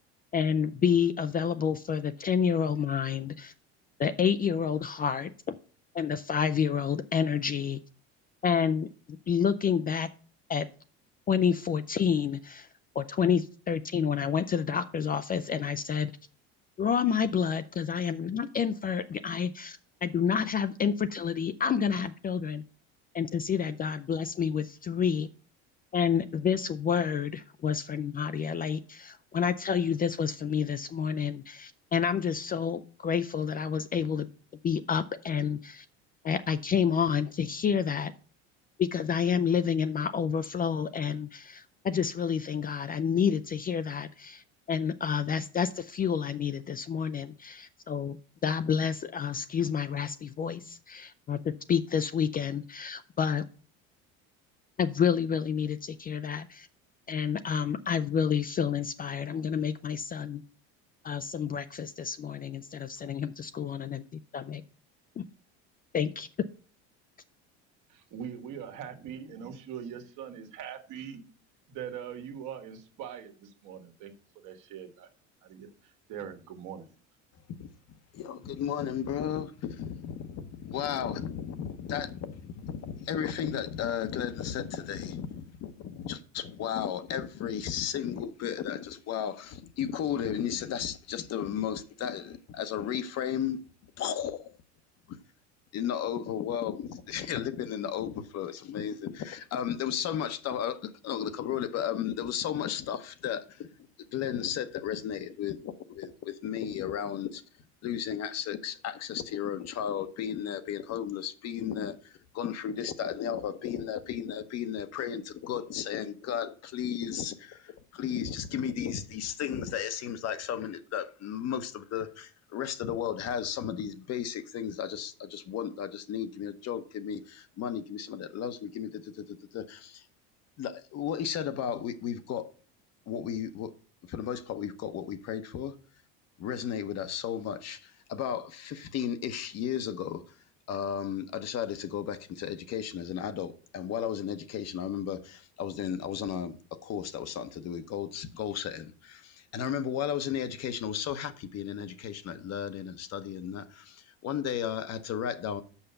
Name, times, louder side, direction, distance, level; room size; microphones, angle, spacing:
voice 1, 0.3-3.5 4.0-5.3 5.9-7.8 8.4-10.1 10.5-10.7 11.3-12.7 13.0-16.1 16.8-22.6 23.1-25.3 25.9-34.3 34.6-35.9 36.2-38.1 38.8-48.2 48.4-53.5 54.8-56.7 57.1-60.4 61.0-64.0 64.3-64.6 65.2-65.3 65.9-66.3, left 7 dB, 25° left, 0.4 m, -29 dB
voice 2, 67.9-71.2 71.7-74.1 74.4-75.1 75.4-76.9, right 8 dB, 65° right, 1.7 m, -42 dB
voice 3, 78.1-93.6 94.0-94.5 95.1-95.2 95.7-103.7 104.1-107.4 107.8-130.1 130.6-132.5 133.1-133.7 134.1-135.7 136.4-140.3 140.7-155.6, left 9 dB, 50° left, 0.9 m, -34 dB
5.7 x 5.6 x 6.7 m
supercardioid pair, 90°, 33 cm